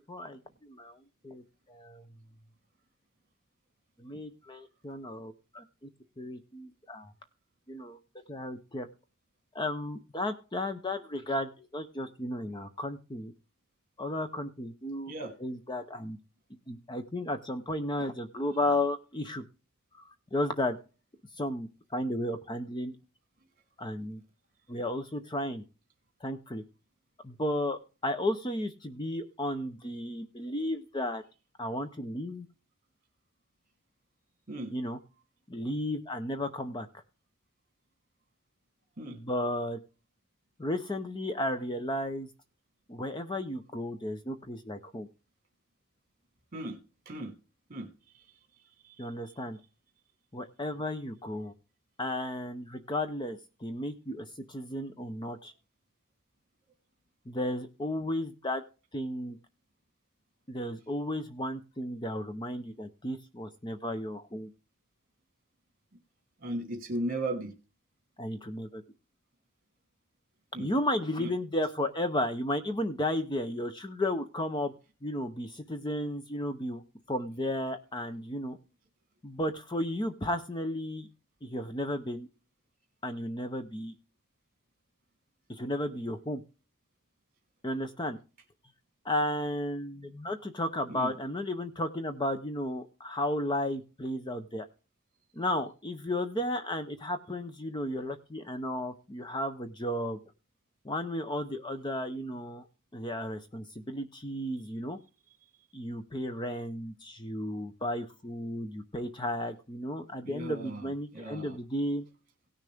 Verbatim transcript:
Before I give you my own take, um, you made mention of um, insecurities and you know better health care. Um, that that that regard is not just you know in our country. Other countries do Yeah, face that, and it, it, I think at some point now it's a global issue. Just that some find a way of handling, and we are also trying, thankfully. But I also used to be on the belief that I want to leave, hmm, you know, leave and never come back. hmm, But recently I realized wherever you go, there's no place like home. hmm, hmm, hmm. You understand? Wherever you go, and regardless they make you a citizen or not, there's always that thing, there's always one thing that will remind you that this was never your home And it will never be. and it will never be. Hmm, You might be hmm, living there forever. You might even die there. Your children would come up, you know, be citizens, you know, be from there, and you know. But for you personally, you have never been, and you never be. It will never be your home. You understand? And not to talk hmm, about, I'm not even talking about, you know, how life plays out there. Now, if you're there and it happens, you know, you're lucky enough, you have a job, one way or the other, you know, there are responsibilities, you know, you pay rent, you buy food, you pay tax, you know, at the end of it, yeah, when the end yeah, of the day,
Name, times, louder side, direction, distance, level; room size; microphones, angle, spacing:
voice 1, 0.0-2.0 4.0-5.6 6.2-7.1 7.7-8.0 8.3-8.9 9.5-13.3 14.0-15.1 15.4-16.2 16.7-19.4 20.3-20.8 21.4-22.9 23.8-24.2 24.7-25.6 26.2-26.6 27.2-31.2 31.6-32.5 34.7-35.0 35.5-36.9 39.1-39.8 40.6-42.3 42.9-45.1 49.0-49.6 50.3-51.5 52.0-55.5 57.3-58.6 58.9-59.4 60.5-64.5 68.2-68.8 70.6-74.7 75.0-76.8 77.1-78.6 79.2-81.1 81.4-82.3 83.0-83.9 85.5-86.4 87.6-88.2 89.0-94.7 95.3-100.2 100.8-102.6 102.9-105.0 105.7-112.0, left 1 dB, 20° left, 0.7 m, -34 dB
voice 2, 47.7-48.3 48.8-49.1 66.4-67.5 70.5-70.7 71.2-71.3 90.9-91.1 110.2-111.6, right 1 dB, 40° right, 2.9 m, -37 dB
17.5 x 6.5 x 3.5 m
head